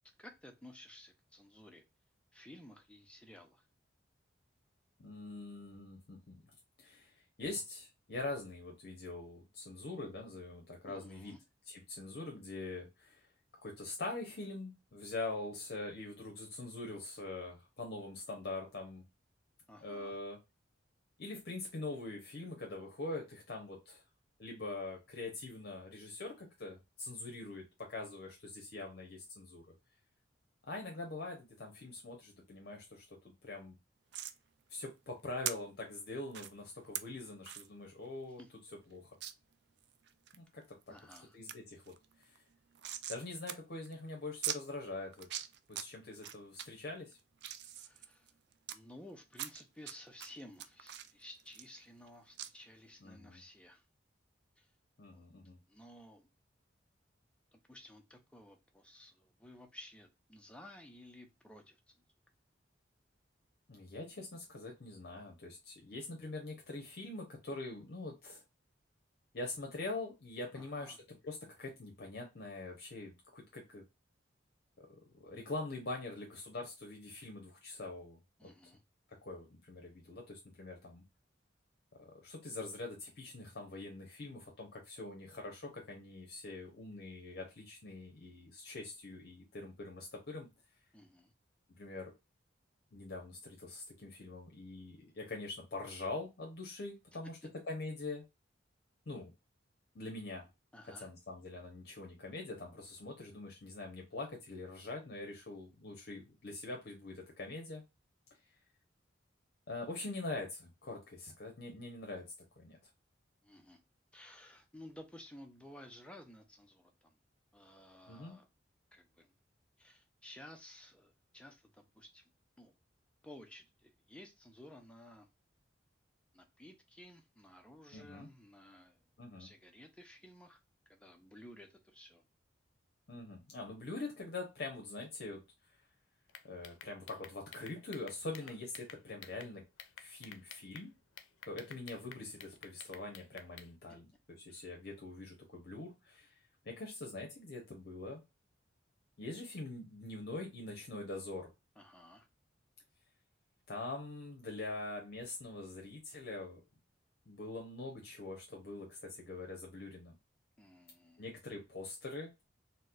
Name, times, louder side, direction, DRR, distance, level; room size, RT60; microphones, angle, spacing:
voice 1, 0.2-1.8 2.3-3.7 10.8-11.4 19.7-20.2 38.4-38.5 40.9-41.4 47.8-48.3 48.7-53.8 54.6-54.7 55.1-55.3 55.7-56.3 57.5-61.8 70.5-71.0 78.4-78.8 90.9-91.3 100.7-101.1 113.4-113.8 114.1-117.2 117.5-118.5 118.9-119.3 119.8-122.2 122.6-122.7 123.2-125.3 126.3-129.0 129.4-130.6 130.9-132.2 138.3-138.6 144.5-144.7 151.8-152.3 160.6-161.2, left 1 dB, 5° left, 5 dB, 0.4 m, -55 dB
voice 2, 5.0-6.4 6.8-11.3 11.7-13.2 13.6-19.0 19.8-20.4 21.2-24.0 24.4-29.7 30.6-33.8 34.7-38.4 38.9-39.2 40.3-41.9 42.3-42.4 43.1-45.3 45.7-47.2 53.0-53.4 55.0-55.6 63.7-68.4 69.3-70.9 71.2-73.8 74.8-78.5 79.2-81.0 82.0-90.5 91.8-92.1 92.9-98.2 99.1-99.3 99.9-100.5 100.8-107.8 109.7-112.8 118.1-118.4 127.9-128.3 129.2-129.5 133.1-135.4 136.4-139.6 140.0-140.9 141.5-146.4 146.6-148.2 149.2-151.5 153.7-156.6 157.3-160.1 161.2-162.3, left 2 dB, 55° left, 1 dB, 0.7 m, -44 dB
sound 1, 34.1-34.4 35.4-35.5 36.3-36.5 36.9-37.0 37.4-37.7 38.1-38.2 38.4-38.5 39.2-39.3 39.8-40.4 40.8-41.2 41.5-41.6 41.9-43.2 43.5-43.6 43.8-43.9 44.4-44.6 45.1-45.8 46.2-46.6 47.1-48.8 49.3-49.9 50.2-52.1 52.4-52.5, right 10 dB, 60° right, 0.3 m, -41 dB
sound 2, 136.3-139.5 139.8-140.9 141.2-143.7, left 8 dB, 85° left, 0.4 m, -51 dB
4.1 x 2.1 x 2.3 m, 0.24 s
head